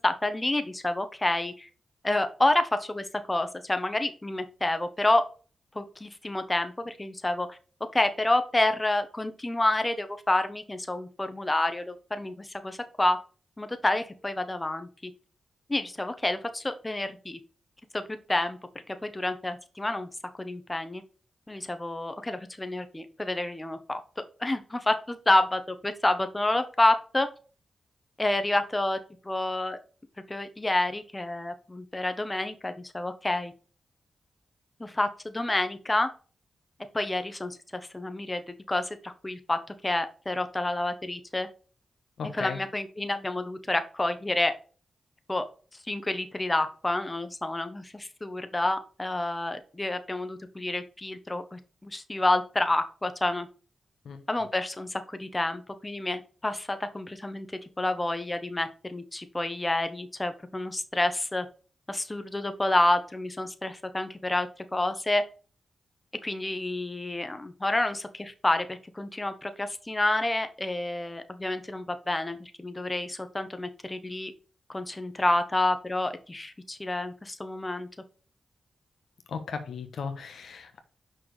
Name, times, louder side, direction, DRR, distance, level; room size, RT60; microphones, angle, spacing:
voice 1, 0.0-1.7 2.0-5.2 5.7-7.6 7.9-13.2 13.6-15.1 15.7-17.4 17.9-18.0 18.3-18.6 19.0-20.1 20.4-21.0 21.5-27.3 28.2-29.0 29.2-29.8 30.3-33.5 34.8-36.1 36.9-37.6 37.9-38.4 38.7-39.6 39.8-41.5 42.2-44.5 45.3-45.4 45.9-53.5 54.3-57.5 57.8-61.5 61.9-65.2 66.2-74.3 74.7-77.9, left 2 dB, 25° left, 9 dB, 1.1 m, -29 dB
voice 2, 42.2-42.6 54.0-54.2 79.3-80.8, left 5 dB, 80° left, 7 dB, 1.1 m, -35 dB
6.2 x 4.7 x 4.8 m, 0.38 s
cardioid pair, 50°, 0 cm